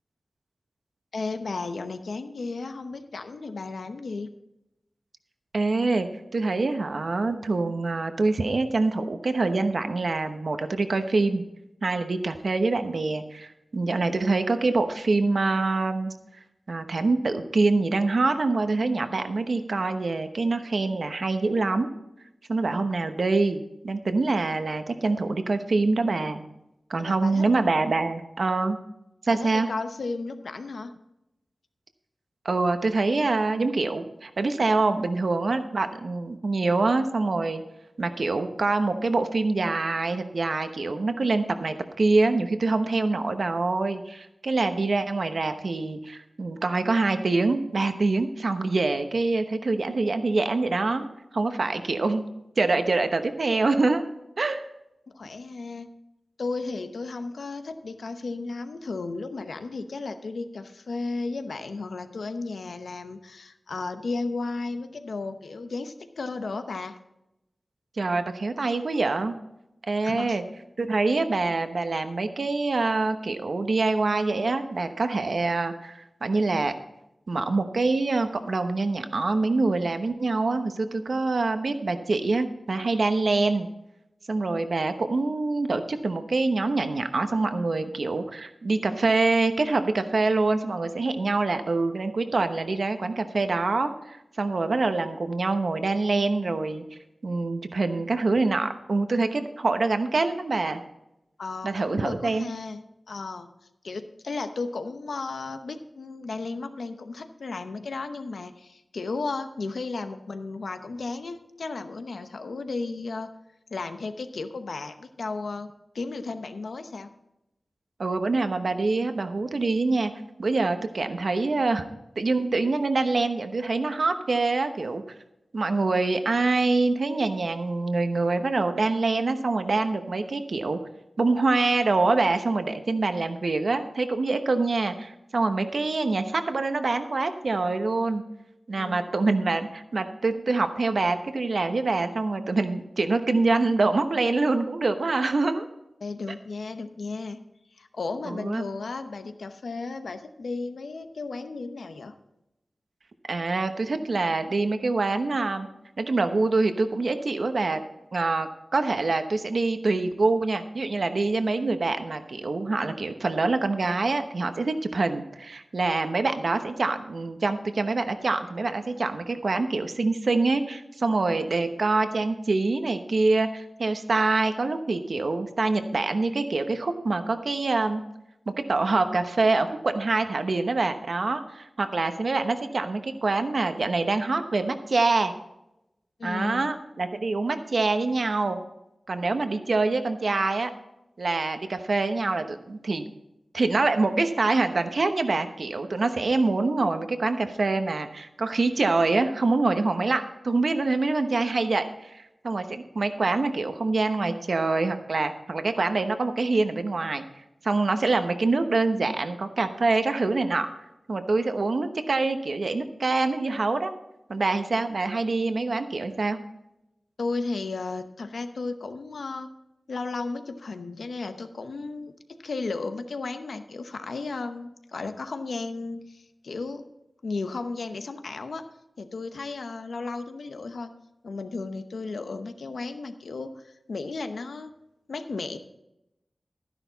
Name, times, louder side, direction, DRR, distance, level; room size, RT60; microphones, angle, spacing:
voice 1, 1.1-4.3 27.0-27.5 29.3-30.9 55.1-55.9 56.4-67.0 70.0-70.4 101.4-102.8 103.1-103.5 103.8-113.3 113.7-117.1 138.8-139.1 146.0-147.4 147.8-152.1 186.2-186.7 217.2-219.5 219.9-226.8 227.2-228.6 229.0-230.9 231.2-234.7 235.1-235.6, left 3 dB, 90° left, 8 dB, 0.8 m, -34 dB
voice 2, 5.5-6.1 6.3-11.4 11.8-16.1 16.7-21.9 22.5-26.4 26.9-28.8 29.3-29.7 32.4-37.6 38.0-51.0 51.3-52.2 52.6-54.0 54.4-54.7 68.0-69.3 69.9-70.4 70.8-76.8 77.3-83.7 84.3-96.8 97.2-100.8 101.6-102.5 118.0-120.1 120.4-121.9 122.2-125.0 125.5-130.8 131.2-138.2 138.7-145.6 148.3-148.6 153.3-155.7 156.0-157.8 158.1-178.0 178.5-185.3 186.2-188.6 189.1-190.7 191.2-193.0 193.5-207.2 207.6-210.7 211.1-213.9 214.3-216.4, right 3 dB, 70° right, 8 dB, 1.0 m, -25 dB
12.0 x 10.5 x 4.0 m, 0.88 s
wide cardioid pair, 60°, 0 cm